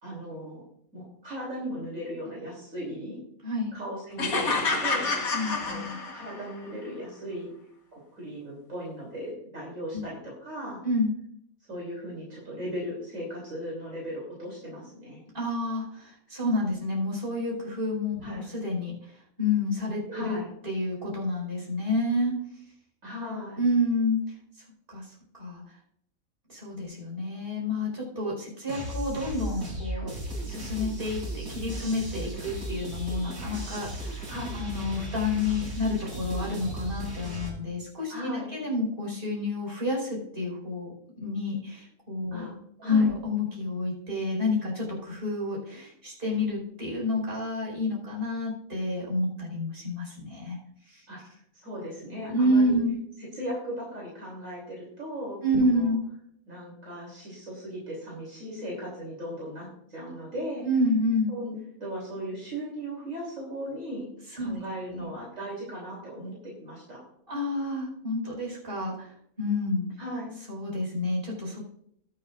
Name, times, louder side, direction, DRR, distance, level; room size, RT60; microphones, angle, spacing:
voice 1, 0.0-0.6 0.9-3.2 3.7-4.5 4.8-5.1 5.6-5.8 6.1-7.5 7.9-10.8 11.7-15.2 18.2-18.5 20.1-20.5 23.0-23.6 34.3-34.6 38.1-38.5 42.3-42.5 42.8-43.1 51.1-51.3 51.6-52.8 53.2-55.9 56.5-60.7 61.3-64.1 64.4-67.0 70.0-70.3, equal, 65° right, -4 dB, 3.6 m, -37 dB
sound 1, 4.2-6.5, left 3 dB, 80° left, 2.0 m, -28 dB
voice 2, 5.3-6.0 9.9-10.0 10.8-11.1 15.3-19.1 19.4-20.4 20.6-22.3 23.6-24.2 24.9-25.1 25.3-25.8 26.5-30.2 30.4-34.3 34.5-38.1 38.5-40.9 41.2-42.5 42.8-50.6 50.9-51.0 52.3-53.0 55.4-56.0 60.6-61.3 64.4-64.6 64.9-65.1 67.3-69.1 69.4-69.8 70.5-71.6, left 2 dB, 40° right, -3 dB, 5.2 m, -29 dB
Scratch weird loop, 28.7-37.5, right 1 dB, 85° right, 3.9 m, -36 dB
21.0 x 7.4 x 2.5 m, 0.70 s
omnidirectional pair, 1.5 m